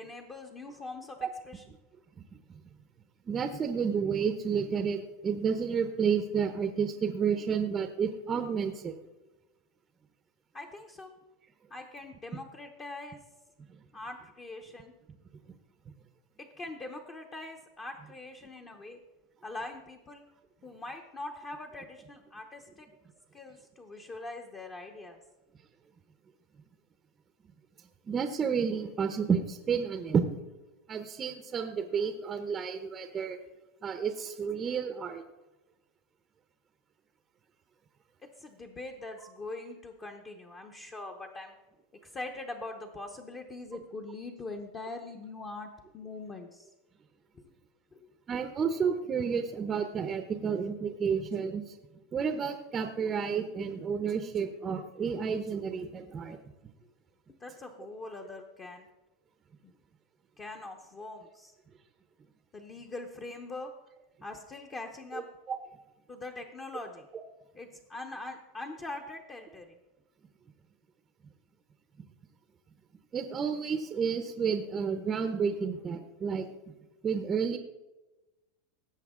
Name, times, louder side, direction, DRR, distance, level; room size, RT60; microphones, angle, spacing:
voice 1, 0.0-1.6 10.5-11.1 11.7-13.2 13.9-14.9 16.4-19.0 19.4-20.3 20.6-22.9 23.3-25.2 38.2-41.5 42.0-46.7 47.3-47.5 47.9-48.1 56.2-56.3 57.3-58.9 59.6-59.7 60.4-61.5 62.5-63.7 64.2-65.3 66.1-67.1 67.5-69.8, left 2 dB, 20° left, 3 dB, 0.8 m, -43 dB
voice 2, 3.3-8.9 28.1-30.2 30.9-33.4 33.8-35.2 48.3-51.7 52.1-56.4 65.5-65.6 73.1-76.5 77.0-77.6, right 6 dB, 20° right, 7 dB, 0.7 m, -31 dB
18.0 x 7.7 x 3.7 m, 1.1 s
supercardioid pair, 160°, 0 cm